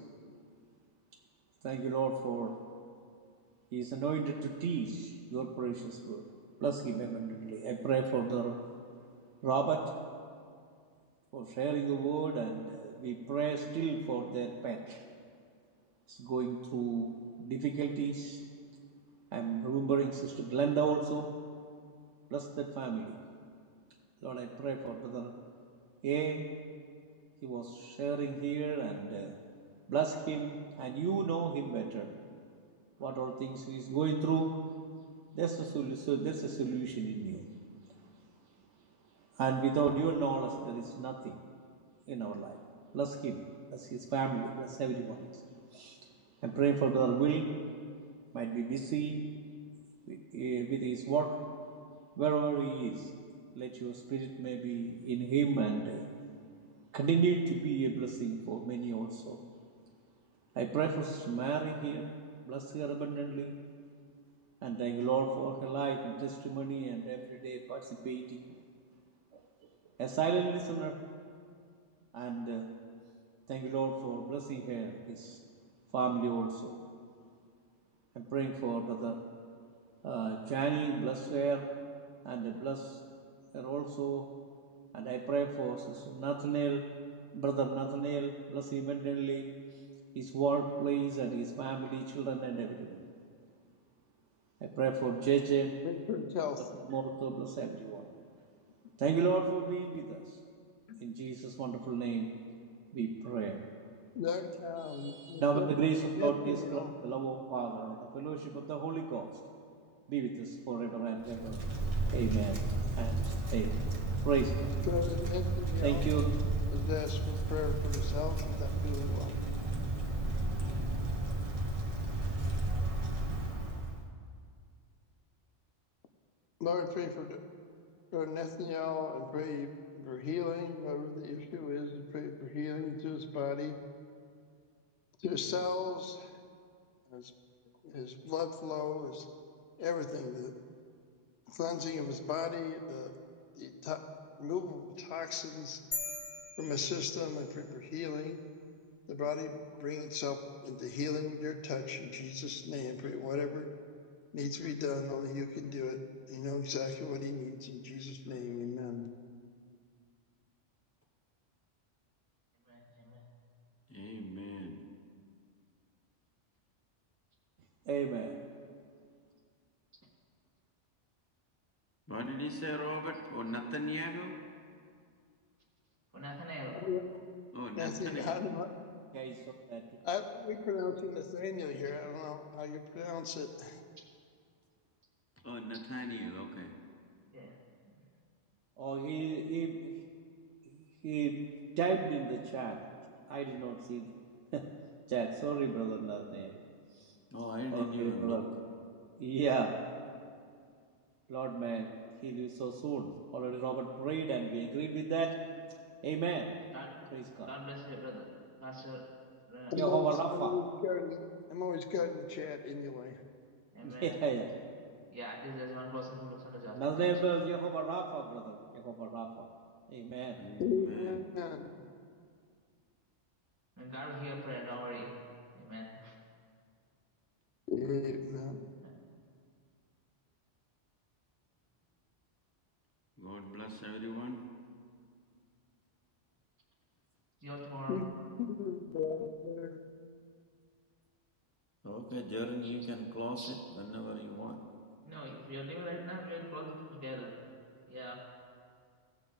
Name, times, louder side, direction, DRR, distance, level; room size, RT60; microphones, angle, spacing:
voice 1, 1.6-2.5 3.7-6.2 6.6-8.6 9.4-9.8 11.3-15.0 16.1-17.1 17.4-18.4 19.3-21.3 22.3-23.2 24.2-25.3 26.0-26.5 27.4-29.3 29.9-32.1 33.0-34.5 35.3-37.5 39.4-41.4 42.1-42.6 42.9-43.4 43.7-45.4 45.7-46.0 46.4-47.5 48.3-49.2 50.1-51.3 52.2-53.1 53.6-56.0 56.9-59.4 60.5-62.1 62.5-63.6 64.6-68.6 70.0-70.9 72.1-72.7 73.5-75.4 75.9-76.7 78.2-79.2 80.0-81.6 82.2-83.0 83.5-84.3 84.9-86.8 87.3-89.5 90.2-93.0 94.6-95.7 96.9-98.1 99.0-100.4 101.0-102.3 102.9-103.6 104.9-109.3 110.1-111.6 112.1-112.6 112.9-113.2 113.5-113.9 114.2-114.7 115.8-116.2 167.9-168.4 179.1-179.4 179.7-179.8 188.8-189.9 190.7-191.4 191.8-192.8 193.3-194.1 194.5-194.6 195.1-196.5 197.0-197.1 197.7-198.5 199.2-199.7 201.3-201.9 202.2-205.3 206.0-206.5 207.1-207.5 209.7-210.5 213.8-214.5 216.7-219.5 219.9-220.4, right 6 dB, 75° right, 2 dB, 1.0 m, -33 dB
voice 2, 95.8-96.7 100.9-101.0 104.1-105.7 106.1-106.9 114.9-116.1 116.7-119.4 126.6-127.4 128.1-129.7 129.9-133.8 135.2-136.3 137.1-137.3 137.8-139.3 139.8-140.6 141.5-143.2 143.6-144.0 144.4-145.8 146.6-148.4 149.1-153.7 154.3-156.0 156.3-159.1 176.7-177.0 177.8-178.7 180.0-183.8 209.7-211.2 211.5-213.2 220.6-221.7 227.7-228.6 237.9-239.8, left 6 dB, 65° left, 8 dB, 0.9 m, -37 dB
Wind, 111.2-124.0, right 2 dB, 30° right, 1.0 m, -33 dB
sound 1, 145.9-147.6, left 2 dB, 40° left, 2.3 m, -41 dB
voice 3, 162.7-163.2 176.1-176.8 187.3-187.5 206.7-206.9 207.2-208.3 208.6-209.0 209.5-209.7 213.7-214.2 215.1-217.1 223.8-225.1 225.5-226.1 228.8-229.0 237.4-238.0 242.6-242.7 243.4-243.5 245.0-247.3 247.9-248.2, equal, 15° right, -5 dB, 1.4 m, -43 dB
voice 4, 163.9-164.8 172.1-174.3 177.5-178.4 185.4-186.7 197.3-198.4 220.4-221.2 233.2-234.5 241.8-244.6, equal, 15° left, 2 dB, 0.5 m, -40 dB
17.0 x 7.2 x 3.8 m, 2.1 s
omnidirectional pair, 1.2 m